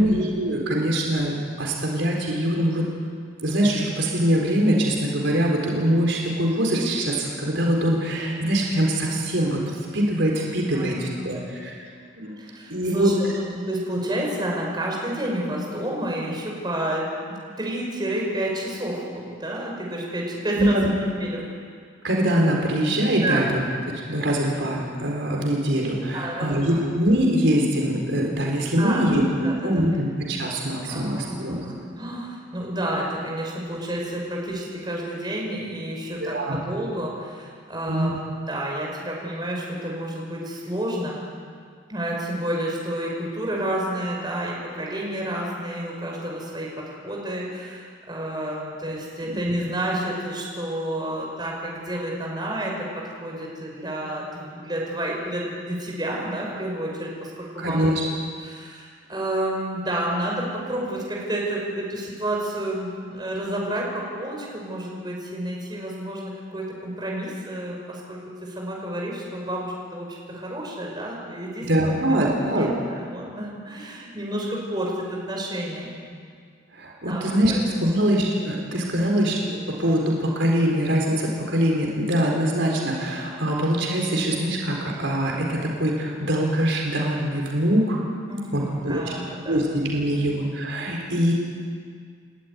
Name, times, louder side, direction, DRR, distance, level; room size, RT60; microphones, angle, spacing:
voice 1, 0.0-2.9 3.4-9.6 9.9-11.7 12.2-12.4 12.7-13.1 20.5-20.9 22.0-23.6 23.9-31.6 36.2-36.6 37.9-38.1 49.3-49.4 57.6-58.0 71.6-72.7 76.7-88.0 88.5-89.0 89.5-91.3, right 1 dB, 70° right, -1 dB, 4.3 m, -23 dB
voice 2, 12.4-13.3 13.5-20.8 21.2-21.4 23.2-23.5 26.1-26.8 28.8-29.8 30.9-41.2 41.9-57.9 58.4-72.0 72.5-76.0 77.1-78.0 78.9-79.1 88.3-89.6, right 1 dB, 20° right, -2 dB, 5.6 m, -30 dB
30.0 x 13.0 x 9.8 m, 2.1 s
head